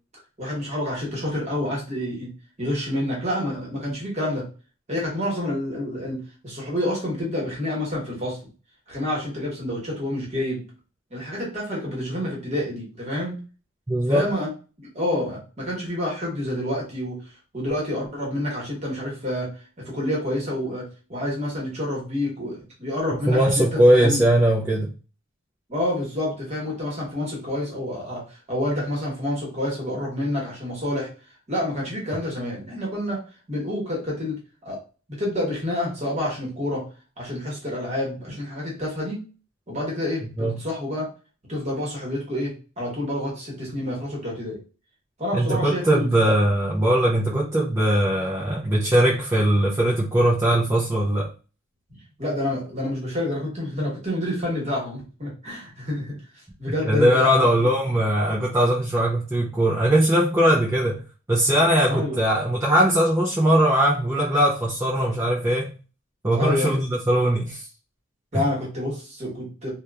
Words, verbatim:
واحد من صحابك عشان انت شاطر قوي وعايز ي- يغش منك. لا، ما, ما كانش فيه الكلام ده. هي كانت معظم ال- ال- ال- الصحوبيه اصلا بتبدا بخناقه مثلا في الفصل، خناقه عشان انت جايب سندوتشات وهو مش جايب. الحاجات التافهه اللي كانت بتشغلنا في ابتدائي دي، انت فاهم. بالظبط. فما اه ما كانش فيه بقى حقد زي دلوقتي و... ودلوقتي يقرب منك عشان انت مش عارف آه، في كليه كويسه و... وعايز مثلا يتشرف بيك ويقرب في منك عشان منصب انت كويس مثلا. يعني او كده. اه بالظبط، فاهم. وانت مثلا في منصب كويس او او والدك مثلا في منصب كويس فبيقرب منك عشان مصالح. لا، ما كانش فيه الكلام ده زمان. احنا كنا بنقول ك- كانت ال- بتبدا بخناقه، سواء بقى عشان الكوره، عشان حصه الالعاب، عشان الحاجات التافهه دي. وبعد كده ايه بالظبط. بتتصاحبوا بقى، وتفضل بقى صحوبيتكم ايه على طول بقى لغايه الست سنين ما يخلصوا بتوع ابتدائي. فانا انت بصراحه كنت شايف ب... ان بقول لك انت كنت ب... بتشارك في ال- فرقة الكورة بتاع الفصل ولا لا؟ لا، ده انا ده انا مش بشارك، ده انا كنت ده انا كنت المدير الفني بتاعهم. بجد. كان دايما اقعد اقول لهم آه، انا كنت عايز اخش معاكم في تيم الكورة. انا كانش ليا في الكورة قد كده، بس يعني كنت ايوه، متحمس عايز اخش مرة معاهم. بيقول لك لا هتخسرنا ومش عارف ايه، فما كانوش ايوه، يرضوا ايوه. يدخلوني. لا، انا كنت بص كنت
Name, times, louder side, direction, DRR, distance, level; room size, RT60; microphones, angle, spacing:
voice 1, 0.4-2.3 2.6-4.4 4.9-8.4 8.9-10.6 11.1-13.4 14.1-14.5 14.8-17.2 17.5-19.5 19.8-20.8 21.1-24.2 25.7-31.1 31.5-33.2 33.5-34.4 34.6-34.8 35.1-36.9 37.2-39.2 39.7-41.1 41.5-44.6 45.2-46.1 51.9-56.2 56.6-57.7 61.9-62.2 66.3-66.8 68.3-69.7, left 1 dB, 30° right, -3 dB, 1.0 m, -28 dB
voice 2, 13.9-14.3 23.3-24.9 40.4-40.6 45.3-51.3 56.7-61.0 61.3-65.7 66.2-67.7 68.3-68.4, right 1 dB, 10° right, -5 dB, 0.3 m, -20 dB
2.9 x 2.1 x 2.3 m, 0.35 s
head